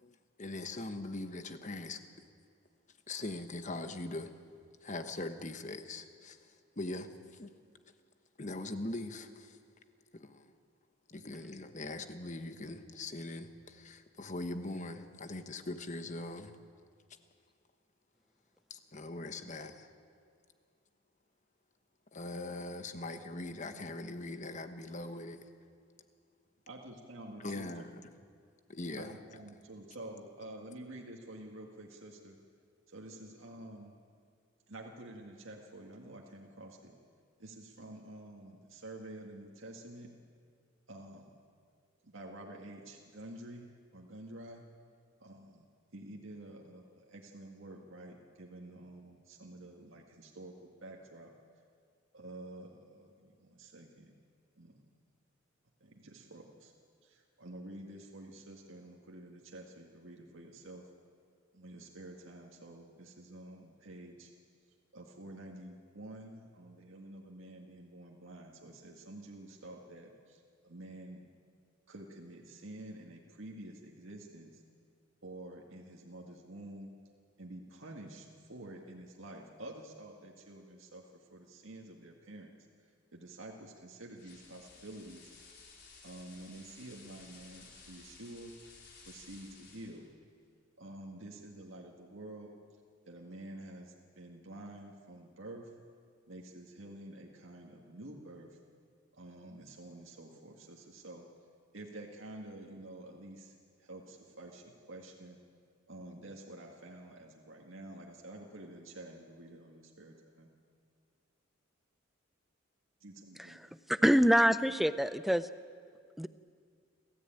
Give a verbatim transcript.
And then some believe that your parents' sin can cause you to have certain defects. But yeah, that was a belief. You can, you know, they actually believe you can sin in before you're born. I think the scripture is, uh, uh where is it at? Uh, somebody can read it. I can't really read it. I gotta be low with it. I just found it. Yeah. Yeah. So, so uh, let me read this for you real quick, sister. So this is, um, and I can put it in the chat for you. I know I came across it. This is from um, the Survey of the New Testament uh, by Robert H. Gundry or Gundry. Um, he, he did an excellent work, right, given um, some of the like historical backdrop. Uh, one second. I think it just froze. I'm gonna read this for you, sister, and I'm gonna put it in the chat so you can read it for yourself on your spare time. So this is on page uh, four ninety-one, on the healing of a man being born blind. So it says, some Jews thought that a man could commit sin in a previous existence or in his mother's womb and be punished for it in his life. Others thought that children suffer for the sins of their parents. The disciples considered these possibilities. Um, when they see a blind man, Yeshua proceeds to heal. Um, this is the light of the world, that a man has been blind from birth, makes his healing a kind of new birth, um, and so on and so forth. So, so, so if that kind of, you know, at least helps suffice your question, um, that's what I found as of right now. Like I said, I can put it in the chat and you can read it on your spare time. No, I appreciate that, because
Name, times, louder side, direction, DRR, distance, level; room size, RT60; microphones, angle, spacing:
voice 1, 0.0-2.0 3.1-4.3 4.8-7.5 8.4-9.6 10.1-10.5 11.1-16.6 18.7-19.9 22.1-25.4 27.4-28.1 28.7-29.2, left 2 dB, 35° left, 8 dB, 1.2 m, -41 dB
voice 2, 26.7-27.8 29.0-32.4 32.9-33.9 34.7-36.9 37.4-40.1 40.9-41.4 42.0-43.7 43.9-44.6 45.2-45.7 45.9-51.3 52.1-54.1 54.6-54.8 55.8-56.7 57.0-60.9 61.5-64.3 64.9-71.2 71.9-74.6 75.2-76.9 77.4-82.5 82.8-85.3 86.0-88.5 89.1-90.1 90.8-92.5 93.1-95.7 96.3-98.6 99.1-101.3 101.7-105.4 105.9-110.5 113.0-113.7, right 1 dB, 70° right, 0 dB, 2.0 m, -49 dB
sound 1, 84.2-90.1, left 4 dB, 55° left, 4.7 m, -56 dB
voice 3, 113.9-115.5 116.2-116.3, equal, ahead, 12 dB, 0.5 m, -25 dB
28.0 x 14.0 x 9.0 m, 2.2 s
head